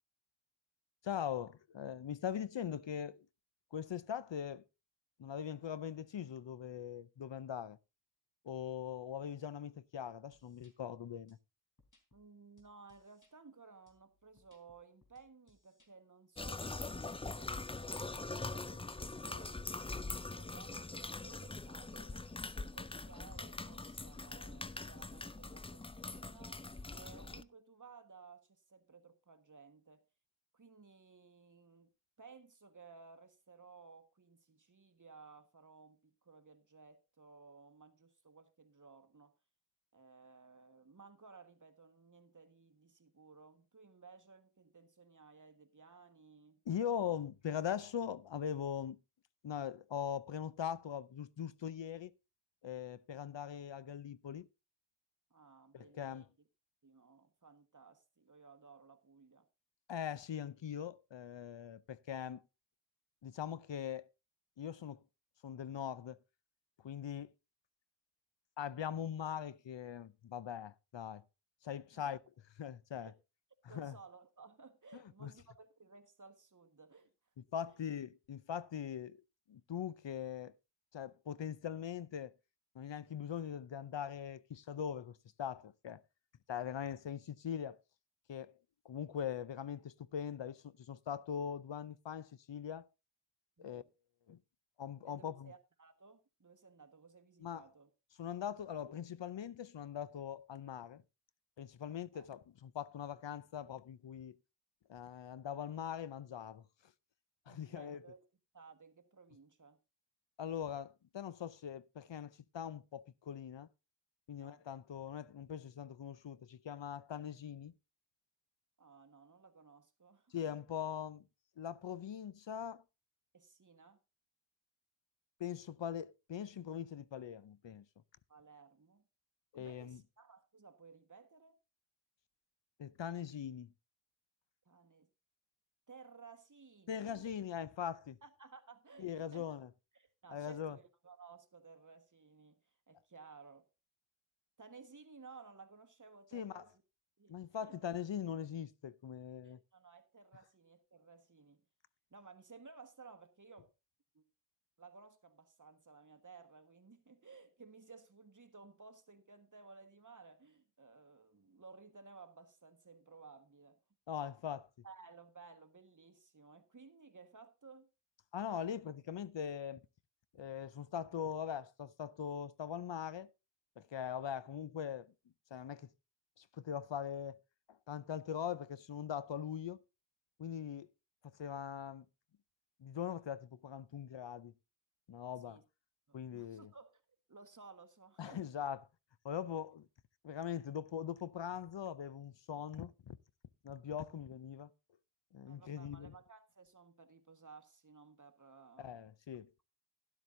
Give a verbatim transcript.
Ciao, eh, mi stavi dicendo che quest'estate non avevi ancora ben deciso dove, dove andare o, o avevi già una meta chiara, adesso non mi ricordo bene. Mm, No, in realtà ancora non ho preso impegni perché non so esattamente altri ferie che possano tirare su la testa perché ovunque tu vada c'è sempre troppa gente. Quindi mm, penso che resterò qui in Sicilia, farò un piccolo viaggetto, ma giusto qualche giorno. Eh, ma ancora, ripeto, niente di, di sicuro. Tu invece che intenzioni hai? Hai dei piani? Io per adesso avevo, no, ho prenotato gius- giusto, ieri eh, per andare a Gallipoli Ah, perché, bellissimo, fantastico, io adoro la Puglia. eh sì, anch'io, eh, perché diciamo che io sono, sono del nord, quindi abbiamo un mare che, vabbè, dai, sai, sai, cioè, Lo so, lo so, il motivo per cui resto al sud. infatti, infatti tu che, cioè, potenzialmente non hai neanche bisogno di andare chissà dove quest'estate, perché, cioè, veramente sei in Sicilia, che comunque è veramente stupenda. Io so- ci sono stato due anni fa in Sicilia Mm. e ho, ho E un dove sei po'. andato? Dove sei andato? Cosa hai Ma visitato? sono andato, allora, principalmente sono andato al mare, principalmente, cioè, mi sono fatto una vacanza proprio in cui eh, andavo al mare e mangiavo, Ok, dove praticamente. sei stato? In che provincia? Allora, te non so se, perché è una città un po' piccolina, quindi non è Ok. tanto, non, è- non penso sia tanto conosciuta, si chiama Tanesini. Ah, no, non la conosco. Sì, è un po' la provincia, Essina? penso, Pale- penso in provincia di Palermo, penso. Palermo? Com'è che si Ehm, chiama? Scusa, puoi ripetere? e Tanesini. Cane... Terrasini! Terrasini, ah, infatti, sì, hai ragione, No, hai certo che ragione. lo conosco Terrasini, è chiaro. Tanesini no, non la conoscevo Sì, ma, Terrasini. ma infatti Tanesini non esiste come. No, no, è Terrasini, è Terrasini. No, ma mi sembrava strano perché io mh, la conosco abbastanza la mia terra, quindi che mi sia sfuggito un posto incantevole di mare, eh, lo ritenevo abbastanza improbabile. No, infatti. Bello, bello, bellissimo. E quindi che hai fatto? Ah no, lì praticamente eh, sono stato, vabbè, sto- stato, stavo al mare perché, vabbè, comunque cioè, non è che si poteva fare tante altre robe perché sono andato a luglio, quindi faceva, di giorno faceva tipo quarantuno gradi, una Sì, roba, quindi lo so, lo so. esatto. Poi dopo, veramente, dopo, dopo pranzo avevo un sonno, un abbiocco mi veniva, eh, Eh, vabbè, ma le incredibile. vacanze sono per riposarsi, non per... Eh, sì.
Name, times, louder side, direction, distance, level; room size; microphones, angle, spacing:
voice 1, 1.0-3.3 3.7-4.6 5.2-7.8 8.4-11.4 46.7-49.0 49.4-52.1 52.6-54.5 55.7-56.3 59.9-62.4 63.2-64.1 64.6-65.0 65.4-66.2 66.8-67.3 68.6-71.2 71.6-72.2 72.6-73.1 73.6-73.9 74.9-75.3 77.5-79.2 79.5-80.5 80.9-82.3 82.7-86.0 86.5-87.8 88.3-88.5 88.8-92.9 93.6-93.8 94.3-94.4 94.8-95.5 97.4-97.6 98.2-101.0 101.6-104.4 104.9-106.6 107.5-108.0 110.4-113.7 114.3-117.7 120.3-121.3 121.6-122.8 125.4-127.8 129.5-130.0 132.8-133.7 136.9-138.2 139.0-139.7 140.3-140.8 146.3-146.6 147.3-149.6 164.1-164.7 168.3-169.8 170.3-173.3 173.8-175.1 175.5-175.9 176.4-177.4 177.7-179.8 180.4-180.9 181.2-182.1 182.8-184.5 185.1-185.6 186.1-186.7 188.2-188.8 189.2-189.9 190.2-193.2 193.6-194.7 195.3-196.1 198.8-199.5, left 9 dB, 85° left, 0.6 m, -41 dB
sound 1, 10.0-10.7 11.3-11.4 11.8-12.2 12.6-13.3 13.9-15.9 16.4-16.5 16.9-21.1, left 2 dB, 45° left, 3.4 m, -72 dB
voice 2, 12.1-19.6 20.1-26.6 26.9-30.0 30.5-31.9 32.2-39.3 39.9-46.6 55.3-56.3 56.8-59.5 71.9-72.2 73.0-73.1 73.7-77.1 77.7-77.8 93.6-93.9 95.0-97.9 101.9-102.3 107.4-108.3 108.5-109.8 114.4-114.6 118.8-120.4 123.3-124.0 128.3-129.0 129.5-131.6 134.6-135.1 135.9-137.4 138.2-139.6 139.9-142.6 142.9-143.7 144.6-146.7 147.2-147.8 149.4-151.6 152.1-153.7 154.1-154.3 154.8-163.8 164.8-167.9 185.4-185.6 186.1-187.0 187.3-188.4 195.4-199.0, right 4 dB, 45° right, 1.4 m, -58 dB
sound 2, 16.4-27.4, left 3 dB, 15° left, 0.4 m, -43 dB
12.0 x 12.0 x 2.6 m
wide cardioid pair, 70°, 43 cm